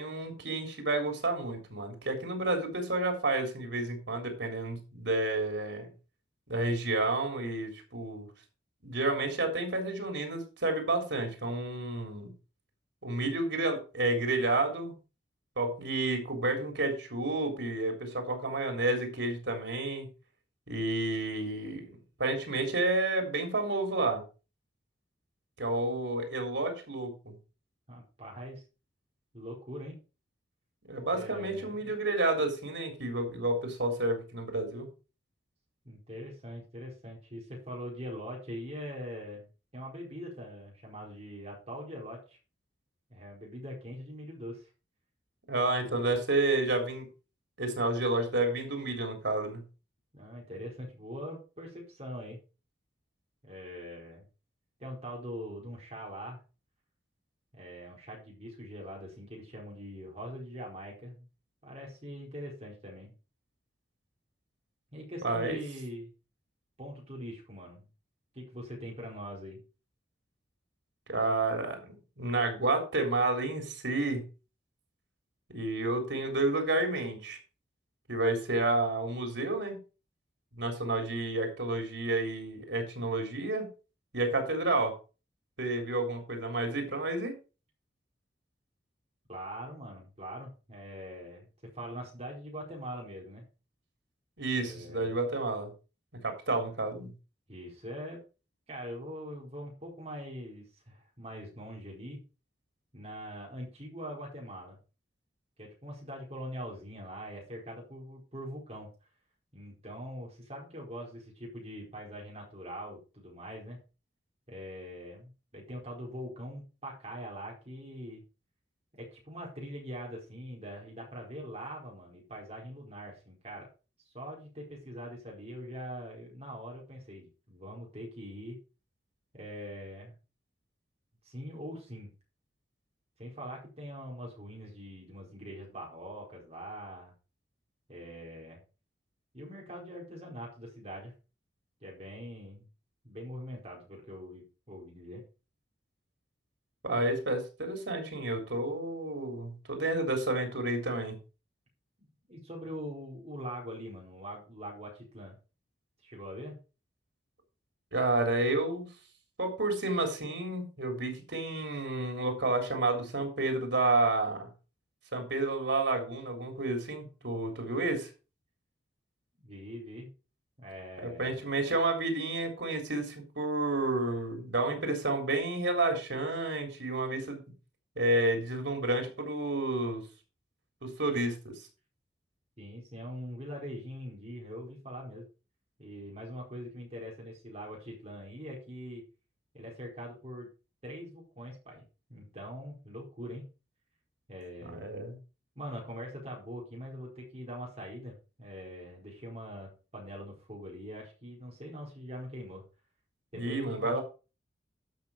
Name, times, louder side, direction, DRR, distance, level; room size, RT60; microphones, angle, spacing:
voice 1, 0.0-5.9 6.5-8.3 8.8-12.3 13.0-14.9 15.6-20.1 20.7-24.2 25.6-27.4 30.9-34.9 45.5-47.1 47.6-49.6 65.2-65.6 71.1-74.2 75.5-77.4 78.1-79.8 80.5-83.7 84.1-84.9 85.6-87.4 94.4-95.7 96.1-97.1 146.8-151.2 157.9-158.9 159.4-164.5 165.1-168.1 171.0-177.4 178.0-180.0 180.8-181.5 194.6-195.2 203.3-204.0, right 2 dB, 85° right, 4 dB, 3.7 m, -30 dB
voice 2, 27.9-28.6 29.3-29.9 31.1-31.9 35.8-39.5 39.7-42.4 43.1-44.6 45.8-46.0 50.1-52.4 53.4-54.2 54.8-56.4 57.5-61.3 61.6-63.1 64.9-66.1 66.8-67.9 68.3-69.6 89.3-91.5 91.7-93.5 94.6-95.2 97.5-98.2 98.7-102.2 102.9-104.8 105.6-108.9 109.5-113.8 114.5-118.2 119.0-123.7 124.1-128.6 129.3-130.2 131.2-132.1 133.2-137.1 137.9-138.6 139.3-141.1 141.8-142.7 143.0-145.2 152.3-155.4 156.0-156.5 169.4-170.1 170.6-171.5 182.6-185.3 185.8-189.0 189.5-190.5 190.8-191.8 192.1-193.4 194.3-194.9 195.6-202.6 203.3-204.0, equal, 35° right, -2 dB, 4.5 m, -43 dB
12.5 x 6.1 x 5.0 m, 0.32 s
head